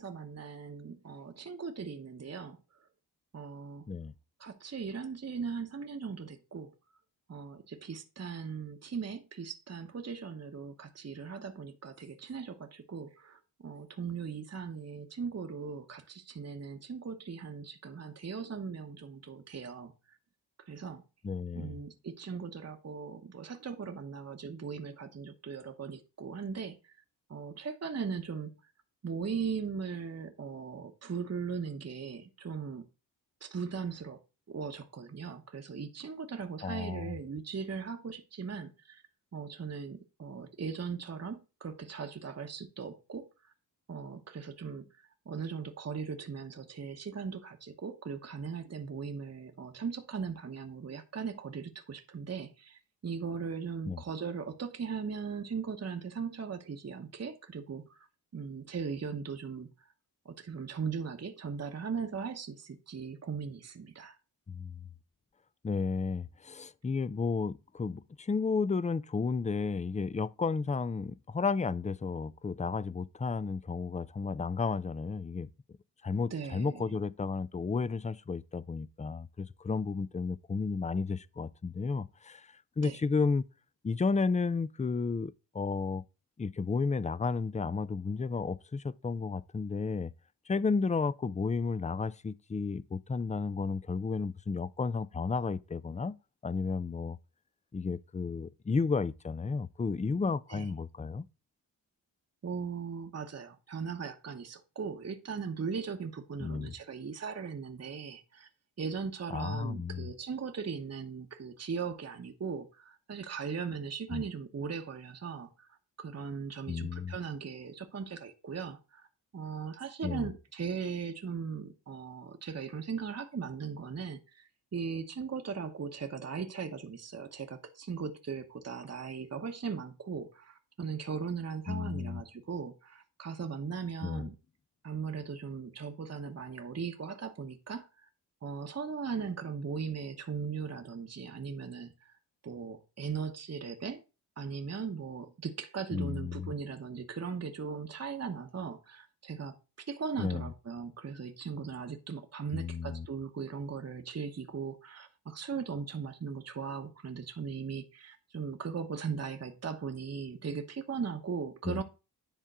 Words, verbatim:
서 만난 어 친구들이 있는데요. 어 네. 같이 일한 지는 한 삼 년 정도 됐고 어 이제 비슷한 팀에 비슷한 포지션으로 같이 일을 하다 보니까 되게 친해져 가지고 어 동료 이상의 친구로 같이 지내는 친구들이 한 지금 한 대여섯 명 정도 돼요. 그래서 네. 음 이 친구들하고 뭐 사적으로 만나 가지고 모임을 가진 적도 여러 번 있고 한데 어 최근에는 좀 모임을 어 부르는 게 좀 부담스러워졌거든요. 그래서 이 친구들하고 아. 사이를 유지를 하고 싶지만 어 저는 어 예전처럼 그렇게 자주 나갈 수도 없고 어 그래서 좀 어느 정도 거리를 두면서 제 시간도 가지고 그리고 가능할 땐 모임을 어 참석하는 방향으로 약간의 거리를 두고 싶은데 이거를 좀 네. 거절을 어떻게 하면 친구들한테 상처가 되지 않게 그리고 음 제 의견도 좀 어떻게 보면 정중하게 전달을 하면서 할 수 있을지 고민이 있습니다. 음. 네. 이게 뭐 그 뭐 친구들은 좋은데 이게 여건상 허락이 안 돼서 그 나가지 못하는 경우가 정말 난감하잖아요. 이게 뭐 잘못 잘못 네. 거절했다가는 또 오해를 살 수가 있다 보니까. 그래서 그런 부분 때문에 고민이 많이 되실 것 같은데요. 근데 네. 지금 이전에는 그 어 이렇게 모임에 나가는데 아마도 문제가 없으셨던 것 같은데 최근 들어 갖고 모임을 나가시지 못한다는 거는 결국에는 무슨 여건상 변화가 있다거나 아니면 뭐 이게 그 이유가 있잖아요. 그 이유가 과연 네. 뭘까요? 어 맞아요. 변화가 약간 있었고 일단은 물리적인 부분으로는 네. 제가 이사를 했는데 아 예전처럼 네. 그 친구들이 있는 그 지역이 아니고 사실 가려면은 네. 시간이 좀 오래 걸려서 그런 점이 좀 음. 불편한 게 첫 번째가 있고요. 어 네. 사실은 제일 좀 어 제가 이런 생각을 하게 만든 거는 이 친구들하고 제가 나이 차이가 좀 있어요. 제가 그 친구들보다 나이가 훨씬 많고 저는 결혼을 한 상황이라 음. 가지고 가서 네. 만나면 아무래도 좀 저보다는 많이 어리고 하다 보니까 어 선호하는 그런 모임의 종류라든지 아니면은 뭐 에너지 레벨 아니면 뭐 늦게까지 노는 음. 부분이라든지 그런 게 좀 차이가 나서 제가 네. 피곤하더라고요. 그래서 이 친구들은 아직도 막 밤늦게까지 음. 놀고 이런 거를 즐기고 막 술도 엄청 마시는 거 좋아하고 그런데 저는 이미 좀 그거보단 나이가 있다 보니 되게 피곤하고 네. 그런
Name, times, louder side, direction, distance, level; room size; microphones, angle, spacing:
voice 1, 0.0-2.9 3.3-3.8 4.4-6.7 7.3-20.2 20.6-21.0 21.5-27.0 27.3-28.7 29.0-32.9 33.4-34.2 34.5-39.0 39.3-43.5 43.9-58.1 58.3-59.9 60.2-64.2 76.3-77.0 82.8-83.0 100.5-100.7 102.4-108.5 108.8-119.1 119.3-134.4 134.8-138.1 138.4-142.1 142.4-144.0 144.4-161.8, right 6 dB, 35° right, 1.0 m, -39 dB
voice 2, 21.2-21.8 36.6-37.1 53.9-54.0 64.5-64.8 65.6-75.5 76.0-82.5 82.8-83.4 83.8-86.0 86.4-90.1 90.5-96.1 96.4-97.2 97.7-101.3 106.4-106.7 109.3-110.1 114.1-114.2 116.7-117.1 120.0-120.3 131.7-132.2 134.0-134.3 145.9-146.5 150.2-150.5 152.5-153.1 161.6-161.8, left 4 dB, 20° left, 0.4 m, -32 dB
10.5 x 3.6 x 6.7 m
wide cardioid pair, 95°, 42 cm